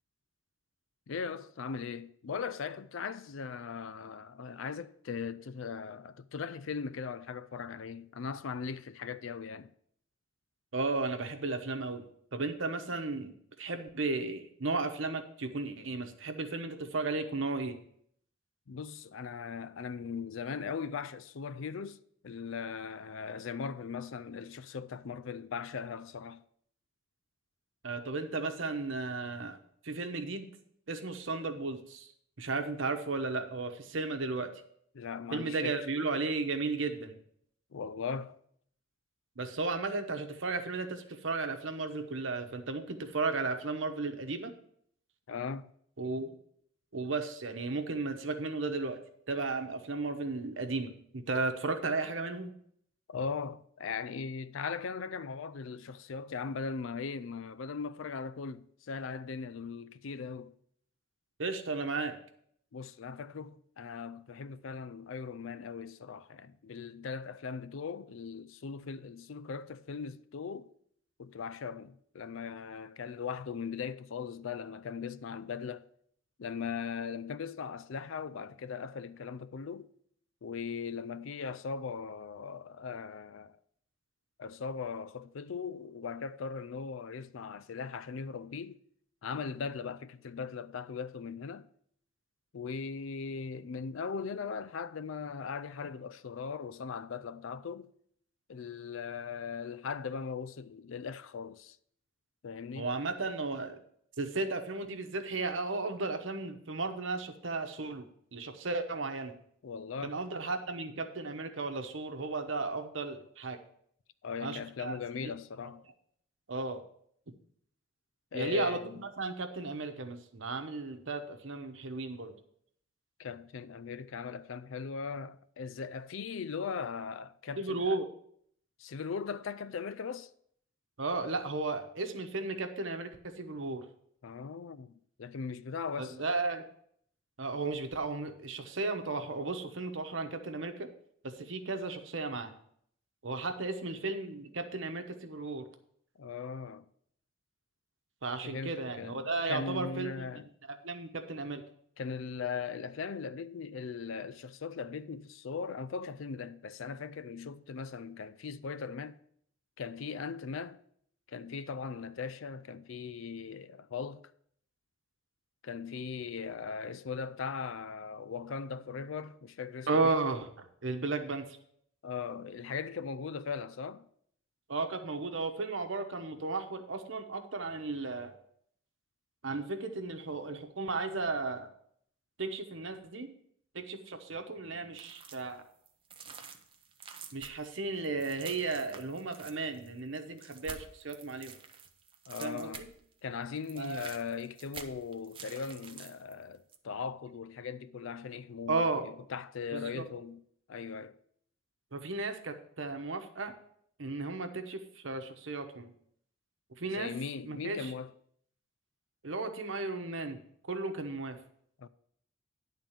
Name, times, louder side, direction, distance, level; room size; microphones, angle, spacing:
voice 1, 1.1-9.7 18.7-26.4 34.9-35.9 37.7-38.4 45.3-45.7 53.1-60.6 62.7-70.7 71.2-75.9 76.4-79.9 80.4-83.5 84.4-88.8 89.2-91.7 92.5-97.9 98.5-101.8 102.4-102.9 109.6-110.2 114.2-115.8 118.3-119.0 123.2-128.0 128.8-130.3 134.2-134.9 135.2-136.3 143.5-143.6 146.2-146.8 148.4-150.5 152.0-159.2 159.8-160.8 161.3-164.3 165.6-170.2 172.0-174.1 192.3-192.8 193.2-200.4 200.7-201.2 206.8-208.1 211.8-211.9, left 5 dB, 85° left, 0.5 m, -39 dB
voice 2, 10.7-12.0 12.3-13.3 13.6-17.8 27.8-29.6 29.8-30.5 30.9-32.1 32.4-34.5 35.3-37.2 39.4-44.5 46.0-46.3 46.9-49.0 49.3-52.5 61.4-62.2 102.7-103.8 104.2-109.3 110.0-113.6 114.4-115.3 116.5-116.8 118.3-122.3 127.6-128.1 131.0-133.8 136.0-136.6 137.4-140.9 141.2-142.5 143.2-145.7 148.2-150.3 150.6-151.6 169.9-170.4 170.8-171.5 174.7-178.3 179.4-181.7 182.4-183.3 183.7-185.6 187.3-191.5 192.4-192.9 193.8-194.1 198.7-199.1 199.7-200.0 201.9-203.5 204.0-205.9 206.8-207.1 207.5-207.9 209.2-210.4 210.7-211.4, right 3 dB, 75° right, 1.0 m, -34 dB
Ripping slimy squelching flesh(comp lmtr dns Eq lmtr), 185.0-185.5 185.9-193.1 193.4-196.3 196.7-196.8, right 6 dB, 25° right, 0.7 m, -49 dB
10.5 x 3.7 x 7.3 m
head